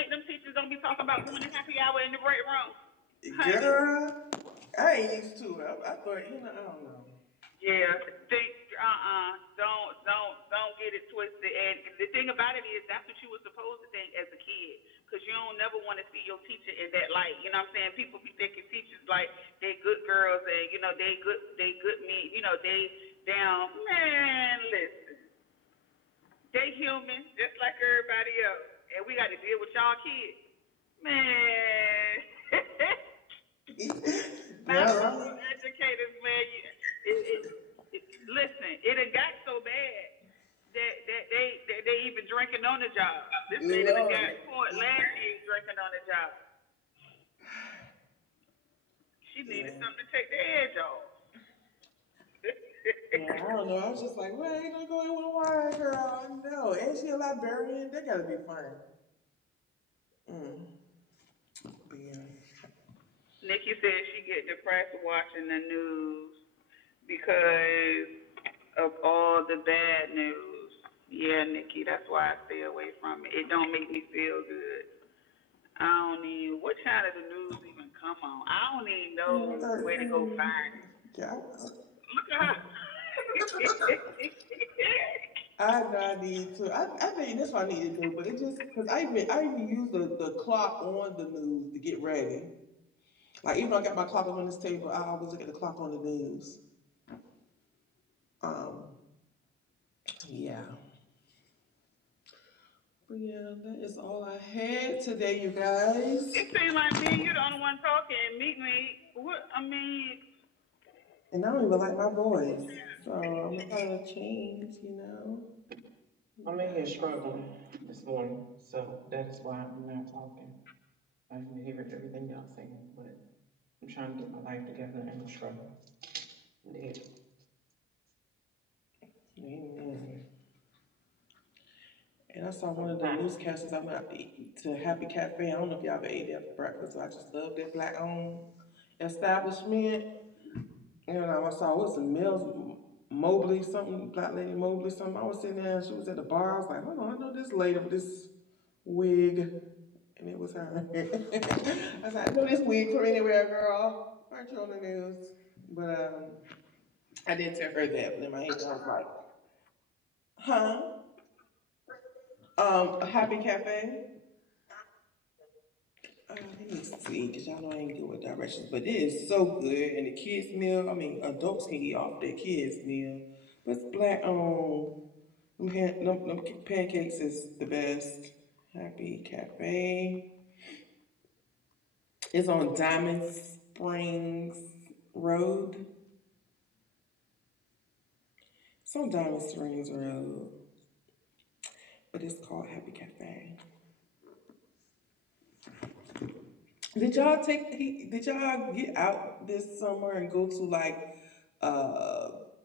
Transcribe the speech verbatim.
them sisters don't be talking about doing this happy hour in the break room. Girl, I ain't used to it. I, I thought, you know, I don't know. Yeah, think, uh-uh, don't, don't, don't get it twisted. And the thing about it is, that's what you were supposed to think as a kid, because you don't never want to see your teacher in that light. You know what I'm saying? People be thinking teachers like they good girls and you know they good, they good men. You know they down. Man, listen, they human just like everybody else, and we got to deal with y'all kids. Man, my school educators, man. You, It, it, it, listen, it had got so bad that, that they that they even drinking on the job. This nigga no. got caught last year drinking on the job. She needed yeah. something to take the edge off. Yeah, I don't know. I was just like, well, ain't no going with wine, girl. No, ain't she a librarian? That gotta be fun. Mm. Yeah. Nikki said she get depressed watching the news because of all the bad news. Yeah, Nikki, that's why I stay away from it. It don't make me feel good. I don't even, what channel the news even come on? I don't even know where to go find it. Yeah. Look at her. I know I need to. I, I think that's what I need to do, but it just, because I even, I even use the, the clock on the news to get ready. Like, even though I got my clock on this table, I always look at the clock on the news. Um, yeah. But yeah, that is all I had today, you guys. It seems like me, you're the only one talking. Meet me. What, I mean. And I don't even like my voice. So I'm trying to change, you know. I'm in here struggling this morning, so that is why I'm not talking. I can hear everything y'all saying, but I'm trying to get my life together and I'm struggling. Indeed. Amen. And I saw one of the newscasters. I went out to eat to Happy Cafe. I don't know if y'all ever ate there for breakfast, but I just love their black-owned establishment. You know, I saw what's the Mills Mobley, something, Black Lady Mobley, something. I was sitting there and she was at the bar. I was like, hold on, I know this lady with this wig. And it was her. I was like, I know this wig from anywhere, girl. Aren't you on the news? But um, I didn't tell her that, but in my head I was like, huh? Um, a Happy Cafe? Uh, let me see, because y'all know I ain't good with directions, but it is so good. And the kids' meal, I mean, adults can eat off their kids' meal. But it's black on. Them, them, them pancakes is the best. Happy Cafe. It's on Diamond Springs Road. It's on Diamond Springs Road. But it's called Happy Cafe. Did y'all take? Did y'all get out this summer and go to like uh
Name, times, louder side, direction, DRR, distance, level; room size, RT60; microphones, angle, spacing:
voice 1, 0.0-2.7 3.3-3.7 7.6-14.8 15.1-18.1 18.4-25.2 26.5-30.3 31.0-33.0 33.3-33.4 34.7-34.9 35.2-36.7 37.1-37.4 38.3-40.1 40.7-46.4 47.0-47.1 49.2-51.1 52.4-53.4 63.4-66.3 67.1-68.1 68.8-70.7 71.1-74.8 75.8-80.8 82.1-85.5 106.3-110.2 112.8-113.0, left 10 dB, 70° left, 15 dB, 1.4 m, -31 dB
voice 2, 3.2-4.1 4.7-7.0 33.8-35.3 36.8-36.9 37.3-37.5 38.2-38.3 43.3-44.3 44.7-45.2 47.4-47.9 49.5-49.8 53.1-58.8 60.3-60.7 61.9-62.7 79.3-80.5 81.1-81.7 83.1-83.9 85.6-92.5 93.4-96.5 97.1-97.2 98.4-98.9 100.1-100.8 103.1-106.4 106.9-107.0 111.3-112.6 113.0-115.4 116.4-116.9 129.4-130.2 131.8-131.9 132.3-134.0 134.6-138.4 139.0-140.0 140.4-140.6 141.1-142.8 143.1-148.0 148.9-149.5 150.2-153.9 154.3-155.2 155.6-156.5 157.3-159.0 160.4-160.8 161.9-162.0 162.6-164.0 164.7-164.8 166.3-173.2 173.7-174.9 175.6-178.1 178.7-180.2 180.6-180.8 182.3-183.2 183.8-184.5 185.1-185.8 188.9-190.4 191.8-193.5 194.3-194.4 195.7-195.9 196.1-196.3 196.9-201.3 201.6-202.3, left 5 dB, 55° left, 3 dB, 4.1 m, -32 dB
voice 3, 116.5-120.5 121.3-123.2 123.8-125.8 126.0-126.3 126.6-127.1 132.8-133.2, right 5 dB, 50° right, 4 dB, 5.4 m, -39 dB
25.5 x 24.5 x 6.1 m, 0.87 s
cardioid pair, 90°, 20 cm